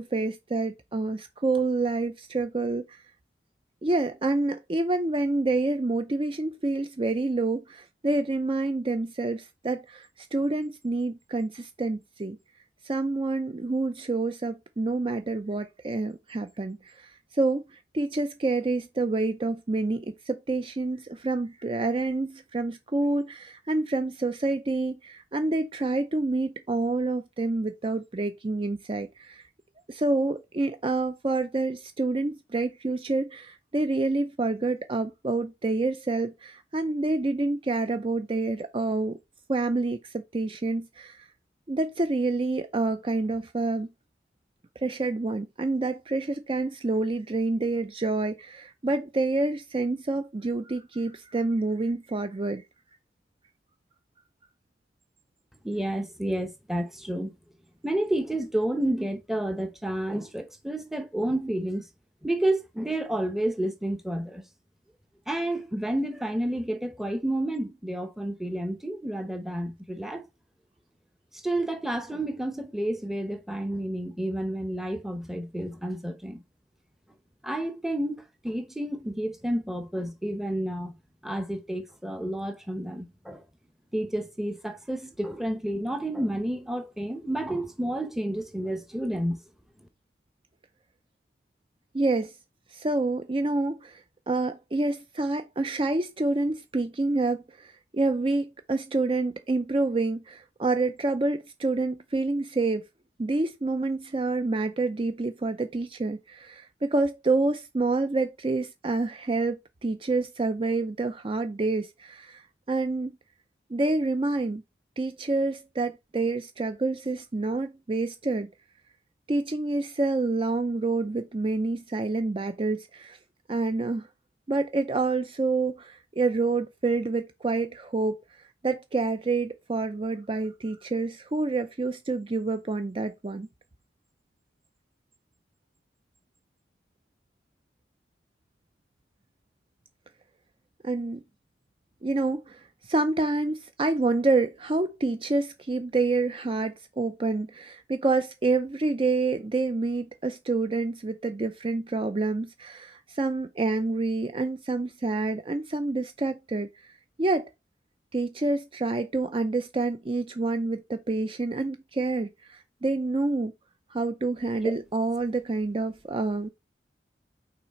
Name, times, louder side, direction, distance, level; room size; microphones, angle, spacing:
voice 1, 0.0-3.0 3.8-12.4 12.8-29.4 29.9-39.2 39.5-41.3 41.7-43.9 44.8-52.6 91.9-92.3 92.7-102.9 103.2-113.1 113.7-114.6 115.0-118.5 119.3-123.2 123.5-124.1 124.5-128.2 128.6-133.5 140.8-141.2 142.0-157.5 158.1-163.5 163.9-166.5, right 3 dB, 30° right, 0.5 m, -28 dB
voice 2, 55.6-57.3 57.8-61.8 62.2-64.4 65.3-70.3 71.3-76.4 77.4-80.9 81.2-83.4 83.9-89.4 164.6-164.7, right 1 dB, ahead, 0.9 m, -30 dB
6.0 x 3.9 x 4.3 m
head